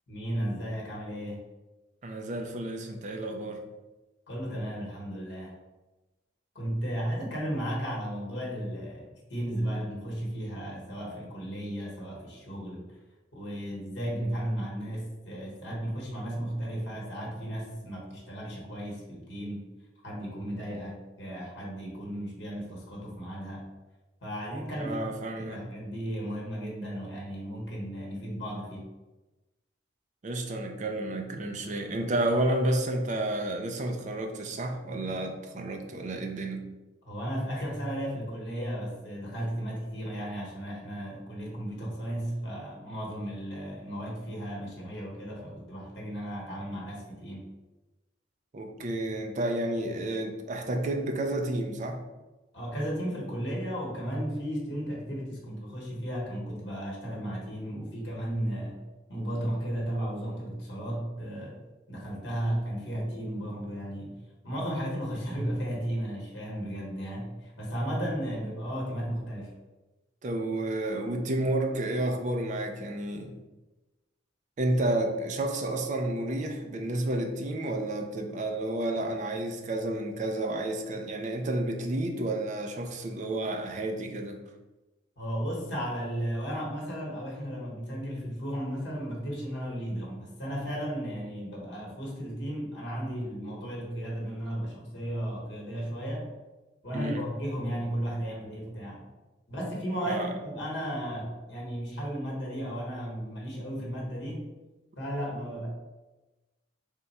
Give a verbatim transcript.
مينا، ازيك؟ عامل ايه؟ انا زي الفل يا يوسف، انت ايه الاخبار؟ كله تمام الحمد لله. كنت عايز اتكلم معاك على موضوع ال- التيمز بقى اللي بنخش فيها، سواء في الكلية سواء في الشغل، وازاي بنتعامل مع الناس. ساعات بنخش مع ناس مختلفة، ساعات في ناس ما بتشتغلش كويس في التيم، حد يكون مضايقك، حد يكون مش بيعمل تاسكاته في ميعادها. فعايزين نتكلم في اه، الحاجات دي. فاهمك. الحاجات دي مهمة جدا، ويعني ممكن نفيد بعض فيها. قشطة، نتكلم ما نتكلمش ليه؟ انت اولا بس انت لسه متخرجتش صح ولا اتخرجت ولا ايه الدنيا؟ هو انا في اخر سنه ليا في الكليه، بس دخلت تيمات كتيره يعني عشان احنا كليه كمبيوتر ساينس، فمعظم ال- المواد فيها مشاريع وكده، فكنت بحتاج ان انا اتعامل مع ناس في تيم. اوكي، انت يعني اه، احتكيت بكذا تيم صح؟ اه، كذا تيم في الكليه، وكمان في ستودنت اكتيفيتيز كنت بخش فيها، كان كنت بقى اشتغل مع تيم، وفي كمان آه، مبادره كده تبع وزاره الاتصالات، آه، دخلتها كان فيها تيم برضه يعني. معظم الحاجات اللي بخشها بيبقى فيها تيم، انا مش فاهم بجد يعني، بس عامه بيبقى اه تيمات مختلفه. طب و- والتيم وورك ايه اخباره معاك يعني؟ انت شخص اصلا مريح بالنسبة للتيم ولا بتبقى اللي هو لا انا عايز كذا من كذا وعايز كذا، يعني انت اللي بتليد ولا شخص اللي هو هادي كده؟ هو بص، على الورق مثلا او احنا لما بنسجل في الفورم مثلا ما بكتبش ان انا الليدر، بس انا فعلا يعني ببقى في وسط التيم، انا عندي الموضوع القياده ده، ان انا ابقى شخصيه قياديه شويه، وانا اللي امم. بوجههم يعني كل واحد هيعمل ايه بتاع. بس في مواد بتبقى انا يعني مش حابب الماده دي، او انا ماليش قوي في الماده دي، فلا ما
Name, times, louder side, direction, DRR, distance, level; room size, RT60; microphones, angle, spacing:
voice 1, 0.1-1.4 4.3-5.6 6.5-12.9 13.3-19.6 20.0-23.7 24.2-25.1 25.4-28.8 37.0-47.4 52.5-58.8 59.1-61.6 61.9-64.2 64.4-69.6 85.2-96.3 96.8-99.1 99.5-104.5 105.0-105.7, equal, 60° left, -2 dB, 1.0 m, -34 dB
voice 2, 2.0-3.6 24.8-25.6 30.2-36.7 48.5-52.0 70.2-73.4 74.6-84.4 96.9-97.2 100.1-100.3, right 1 dB, 40° right, 4 dB, 0.4 m, -31 dB
3.6 x 2.2 x 4.1 m, 1.1 s
head